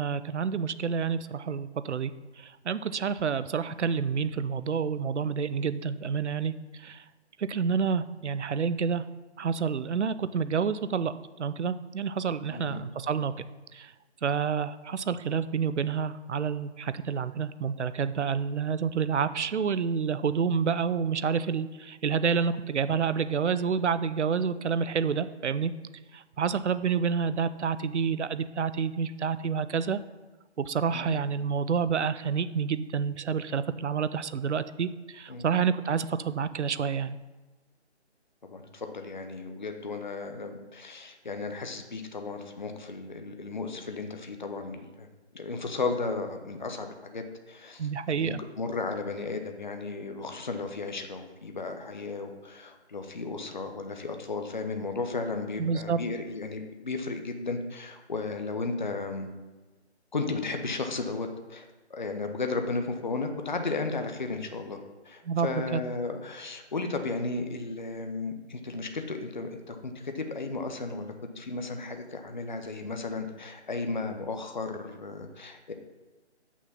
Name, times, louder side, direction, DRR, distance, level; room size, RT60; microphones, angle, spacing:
voice 1, 0.0-2.1 2.4-7.0 7.4-9.0 9.4-13.3 13.7-13.9 14.2-25.7 26.1-30.0 30.6-37.2 47.8-48.4 55.6-56.0 65.2-65.8, right 6 dB, 80° right, 14 dB, 0.6 m, -29 dB
voice 2, 12.5-12.8 30.9-31.2 35.3-35.4 38.5-45.1 45.3-46.9 47.1-59.3 60.1-64.8 65.0-75.7, left 3 dB, 40° left, 5 dB, 0.8 m, -34 dB
6.2 x 6.0 x 7.0 m, 1.2 s
hypercardioid pair, 175°, 34 cm